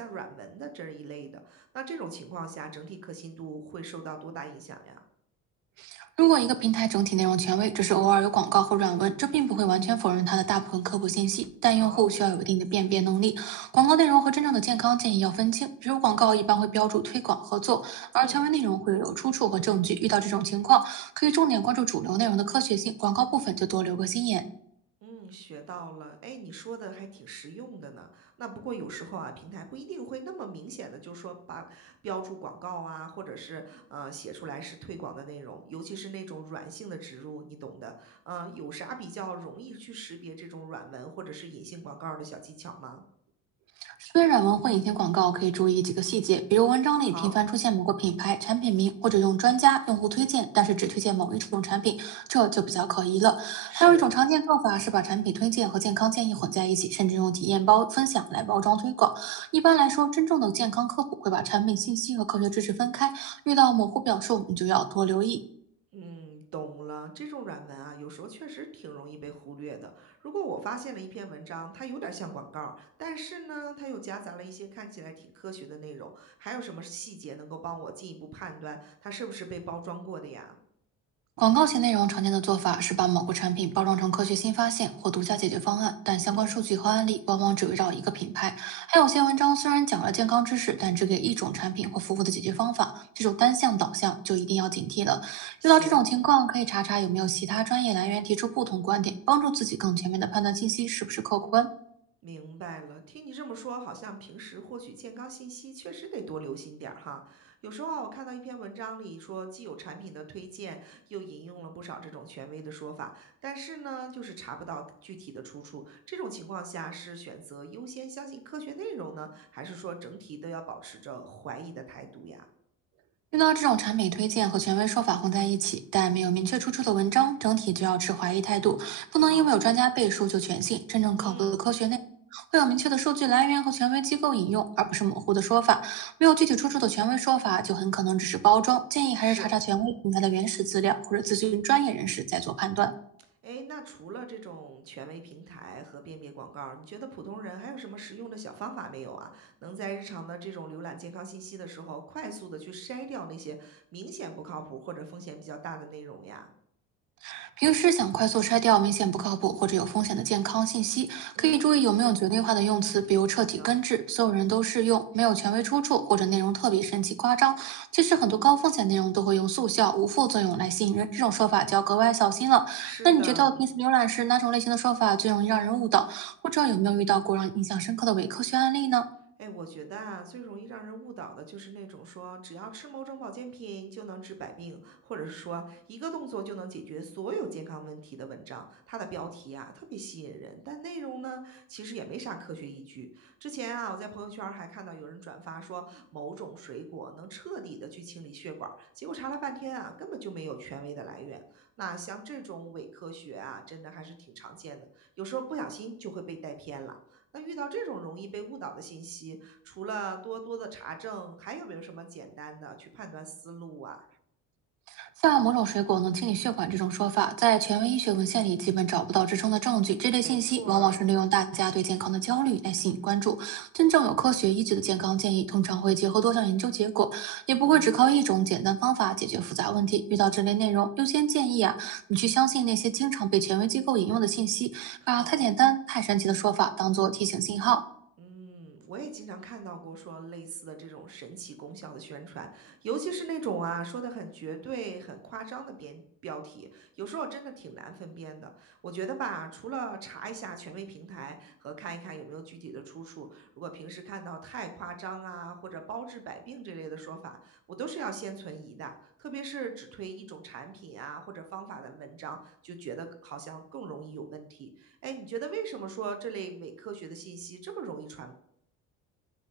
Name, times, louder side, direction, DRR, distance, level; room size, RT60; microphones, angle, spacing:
voice 1, 0.0-5.0 11.8-12.1 18.2-18.5 25.0-43.0 47.1-47.4 53.7-54.0 65.9-80.6 86.3-86.6 95.6-96.0 102.2-122.5 129.2-129.6 131.2-131.7 139.2-139.5 143.4-156.5 161.4-161.7 163.5-163.8 172.8-173.7 179.4-214.0 220.2-221.0 227.6-228.2 235.0-235.5 238.2-268.3, right 6 dB, 45° right, 8 dB, 0.9 m, -40 dB
voice 2, 5.8-24.4 43.8-65.4 81.4-101.7 123.3-132.0 132.3-142.9 157.2-179.0 215.0-237.8, right 12 dB, 65° right, 15 dB, 0.5 m, -25 dB
6.5 x 5.2 x 3.8 m, 0.67 s
cardioid pair, 150°, 32 cm